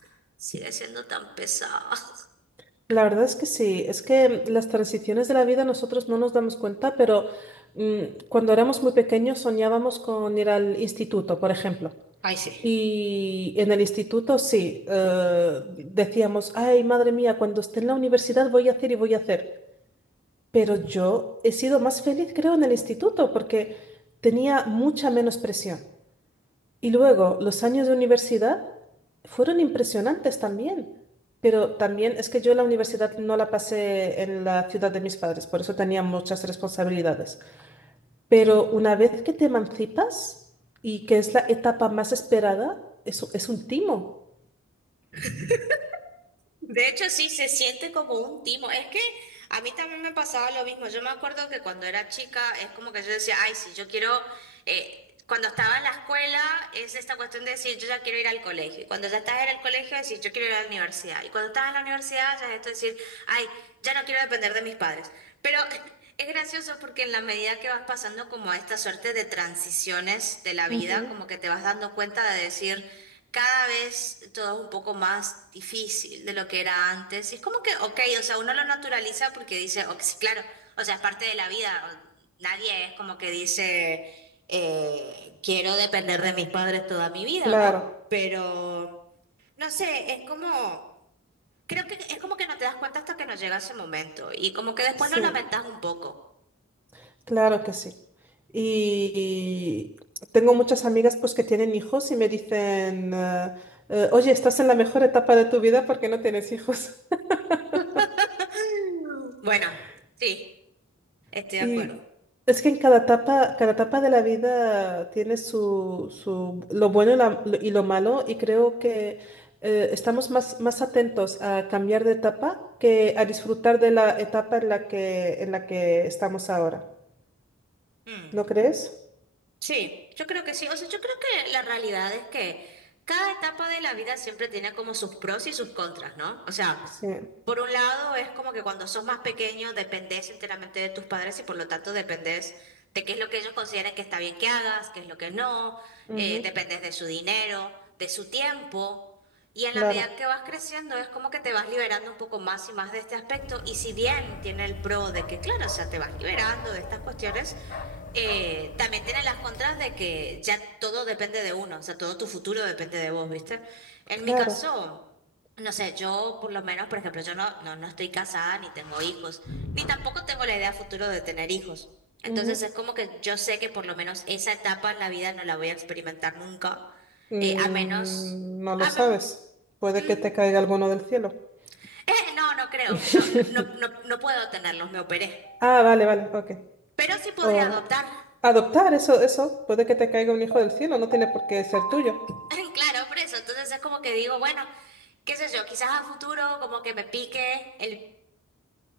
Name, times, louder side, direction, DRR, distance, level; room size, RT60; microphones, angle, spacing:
voice 1, 0.4-2.3 12.2-12.7 38.4-38.6 45.1-45.8 46.6-54.9 55.3-63.5 63.8-80.4 80.8-82.0 82.4-84.2 84.5-87.7 88.1-89.0 89.6-90.8 91.7-96.1 107.7-109.8 110.2-110.4 111.3-111.9 128.1-128.4 129.6-136.8 137.5-142.7 143.1-147.7 148.0-149.0 149.6-165.0 165.6-171.8 172.2-176.8 177.4-178.3 178.8-179.2 179.9-180.3 181.8-185.4 187.0-188.2 192.5-198.0, right 4 dB, 50° right, 9 dB, 2.0 m, -29 dB
voice 2, 2.9-11.9 12.6-19.5 20.5-23.7 24.2-25.8 26.8-28.6 29.3-30.8 31.4-37.3 38.3-40.3 40.8-42.8 43.1-44.0 70.7-71.1 87.5-87.9 95.2-95.3 97.3-97.9 98.5-99.9 100.3-103.5 103.9-107.6 111.6-111.9 112.5-126.8 128.3-128.9 137.0-137.2 146.1-146.4 149.7-150.0 164.3-164.5 172.3-172.6 177.3-179.3 179.8-181.3 182.9-183.5 185.6-186.6 187.4-187.8 188.4-192.2, right 1 dB, 10° right, 6 dB, 0.8 m, -22 dB
Bark, 153.3-160.4, left 3 dB, 40° left, 0.9 m, -37 dB
sound 1, 168.7-169.1 169.4-172.0, left 2 dB, 90° left, 1.3 m, -40 dB
Synthesized Bell Tones, 185.4-185.8 189.9-192.9, right 3 dB, 85° right, 0.9 m, -31 dB
22.5 x 16.0 x 7.8 m, 0.73 s
head